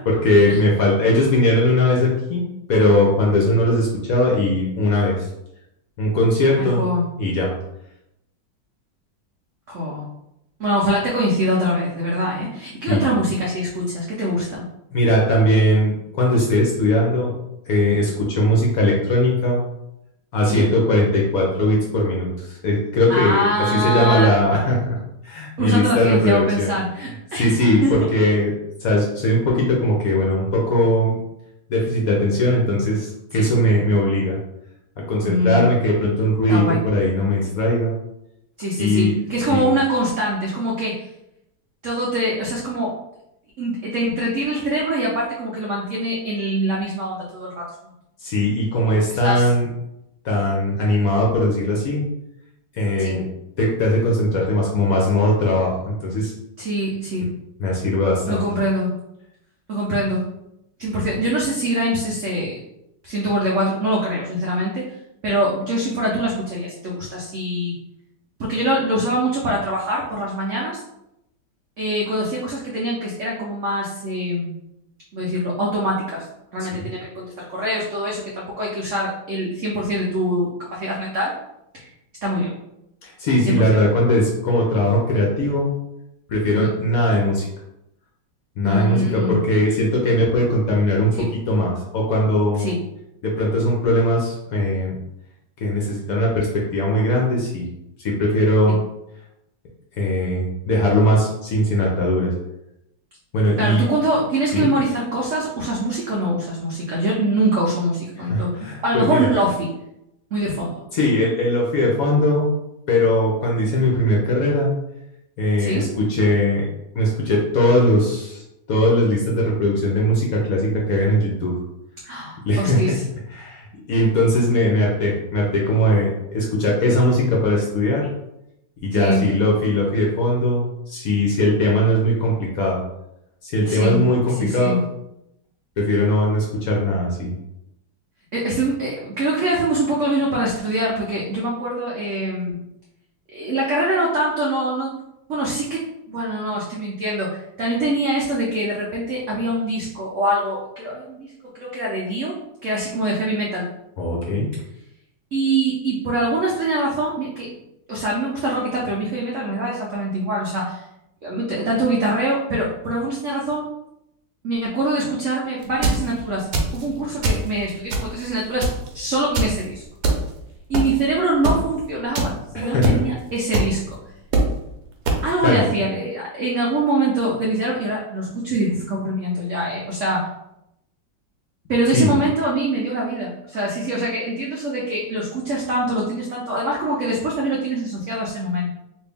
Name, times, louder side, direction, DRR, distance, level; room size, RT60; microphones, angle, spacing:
voice 1, 0.0-2.4 2.7-5.3 6.0-6.8 7.2-7.5 12.9-13.0 14.9-17.3 17.7-19.6 20.3-23.5 23.7-25.0 25.2-26.7 27.3-28.5 28.8-31.2 31.7-34.4 35.1-37.9 38.8-39.2 39.5-39.7 48.2-49.7 50.2-52.0 52.7-53.2 53.6-56.3 57.6-58.4 76.6-76.9 83.0-85.7 86.3-87.5 88.6-92.7 93.2-94.9 95.6-97.7 98.0-98.8 99.9-102.3 103.3-103.8 104.5-104.7 108.3-109.3 110.9-112.4 112.9-114.7 115.4-116.6 116.9-118.4 118.7-121.5 122.4-122.8 123.3-123.6 123.9-128.1 128.8-132.8 133.4-134.7 135.8-137.3 154.0-154.5 172.5-172.8 175.4-175.7 181.9-182.2, left 1 dB, 65° left, -2 dB, 0.9 m, -19 dB
voice 2, 6.6-7.1 9.7-10.1 10.6-14.6 20.4-20.7 23.1-24.3 25.6-28.0 33.4-33.5 35.2-35.7 36.5-36.8 38.6-41.1 41.8-42.9 43.6-47.7 48.9-49.5 53.0-53.2 55.4-55.5 56.6-57.4 58.3-58.9 59.7-60.3 60.8-62.6 63.0-65.0 65.2-67.8 68.4-70.8 71.8-74.6 75.1-76.3 76.5-81.3 81.8-81.9 82.2-82.6 83.5-83.6 86.6-86.8 88.6-89.4 91.2-91.3 92.6-92.8 103.6-108.5 108.8-109.7 110.3-110.7 115.6-115.9 122.0-123.0 128.9-129.3 133.7-134.9 138.3-142.6 143.3-144.9 145.3-145.8 146.1-152.3 152.6-153.7 155.3-157.5 157.9-160.8 161.2-163.6 164.4-166.5 166.7-168.7 168.9-169.8 170.7-173.8 175.2-180.3 181.7-188.7, right 1 dB, 90° right, -3 dB, 0.6 m, -23 dB
sound 1, 165.6-166.0 166.5-166.8 167.2-167.5 167.9-168.3 168.6-168.9 169.3-169.5 170.0-170.2 170.7-171.0 171.4-171.5 172.1-172.2 172.8-173.0 173.5-173.6 174.3-174.4 175.0-175.2, right 2 dB, 70° right, 1.0 m, -19 dB
3.1 x 2.6 x 3.4 m, 0.84 s
omnidirectional pair, 2.1 m